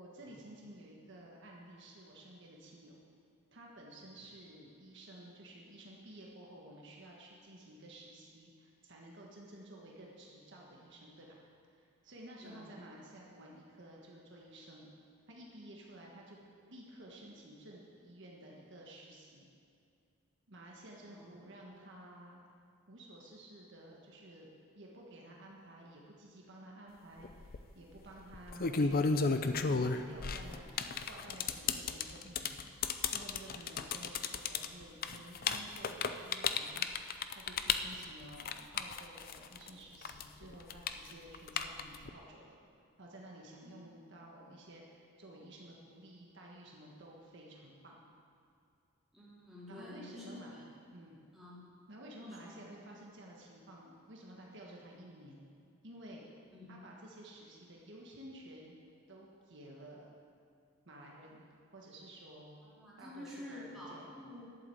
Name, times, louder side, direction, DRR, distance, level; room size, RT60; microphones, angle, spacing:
voice 1, 0.0-3.0 3.5-11.4 11.7-14.9 15.3-16.4 16.7-19.5 20.5-22.5 22.9-24.5 24.7-32.7 33.1-42.5 43.0-48.0 49.7-50.7 50.9-51.2 51.9-55.5 55.8-56.3 56.7-58.8 59.1-60.2 60.8-61.5 61.7-62.6 63.0-64.0, right 1 dB, 55° right, -2 dB, 1.6 m, -53 dB
sound 1, 27.2-27.6 28.3-39.7 40.0-42.1, left 5 dB, 40° left, 0.5 m, -33 dB
voice 2, 49.1-50.6 51.3-51.6 52.2-52.5 56.5-56.7 62.6-64.4, left 1 dB, ahead, -9 dB, 3.2 m, -49 dB
12.0 x 7.9 x 7.9 m, 2.5 s
head